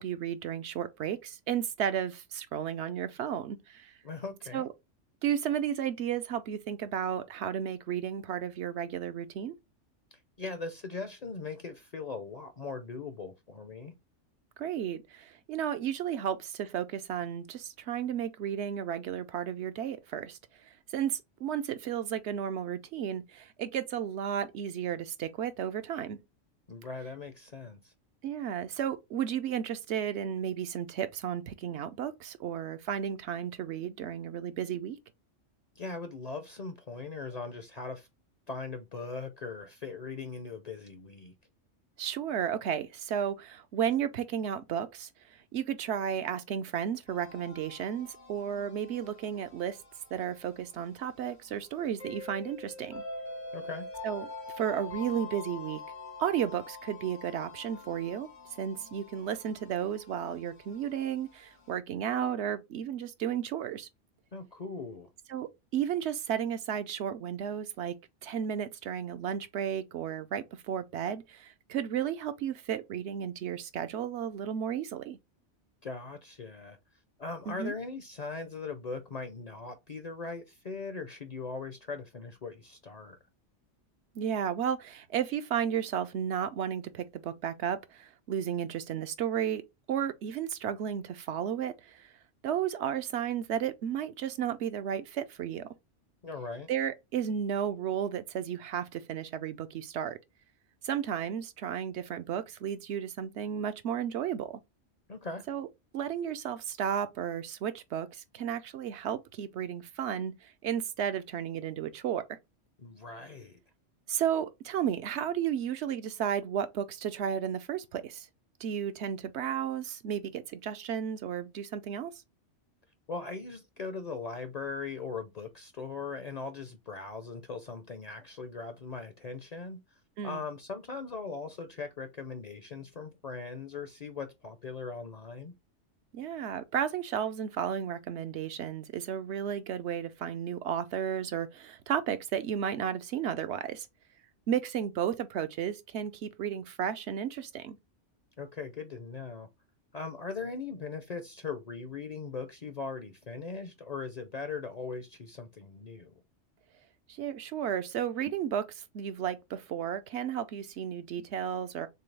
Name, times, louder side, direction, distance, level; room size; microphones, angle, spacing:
voice 1, 0.0-3.9 4.5-4.7 5.2-9.5 14.6-26.2 28.2-35.0 42.0-49.8 50.1-53.0 54.0-54.3 54.6-55.8 56.2-58.3 58.6-63.9 65.3-68.0 68.2-75.2 77.5-77.7 84.1-89.6 89.9-92.1 92.4-95.7 96.7-100.2 100.8-104.6 105.5-105.7 105.9-112.4 114.1-118.3 118.6-122.1 130.2-130.4 136.1-143.9 144.5-147.8 157.1-161.9, right 9 dB, 75° right, 0.8 m, -33 dB
voice 2, 4.0-4.7 10.1-13.9 26.7-27.9 35.8-38.1 38.5-41.3 53.5-53.9 64.3-65.1 75.8-76.8 77.2-83.2 96.2-96.7 105.1-105.5 112.8-113.6 123.1-129.8 130.2-135.5 148.4-149.5 149.9-156.2, left 4 dB, 45° left, 0.5 m, -40 dB
sound 1, 47.1-61.8, left 3 dB, 80° left, 2.2 m, -46 dB
6.5 x 2.3 x 3.3 m
omnidirectional pair, 1.2 m